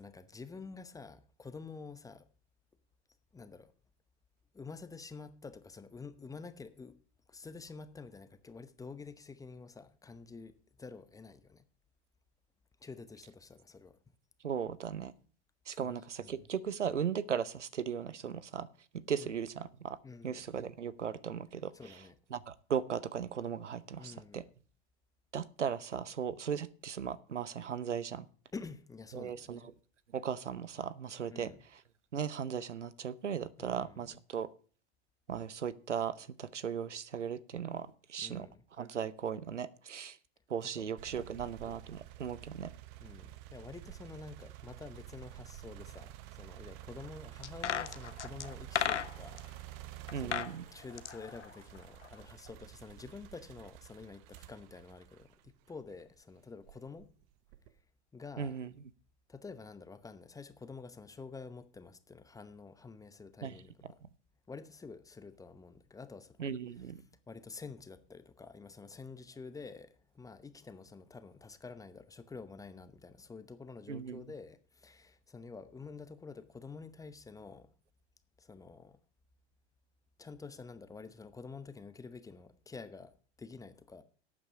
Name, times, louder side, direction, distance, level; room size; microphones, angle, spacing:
voice 1, 0.0-2.2 3.3-3.7 4.5-7.0 7.3-11.6 12.8-14.0 15.7-16.4 19.2-19.3 20.0-20.4 21.7-22.1 24.0-24.4 28.5-29.7 31.3-31.6 33.6-34.2 38.2-38.6 40.8-41.5 43.0-50.4 50.7-57.1 58.1-58.6 59.3-64.0 64.5-66.5 67.3-77.7 78.4-79.0 80.2-83.1 83.4-84.0, left 4 dB, 10° left, 0.9 m, -49 dB
voice 2, 14.4-15.1 15.7-18.7 18.9-20.0 20.2-21.7 22.3-24.4 25.3-28.2 29.1-29.6 30.1-31.5 32.1-34.5 35.3-38.5 38.8-40.2 40.5-42.7 50.1-50.6 58.4-58.7 63.4-63.5 66.4-67.0 73.9-74.2, right 7 dB, 85° right, 0.8 m, -37 dB
sound 1, 41.0-56.0 56.6-57.8, right 15 dB, 40° right, 0.8 m, -50 dB
sound 2, 47.4-49.4 50.1-50.5 50.8-52.2 52.5-52.6, left 8 dB, 80° left, 0.9 m, -35 dB
12.5 x 8.7 x 4.8 m
figure-of-eight pair, 95°, 35 cm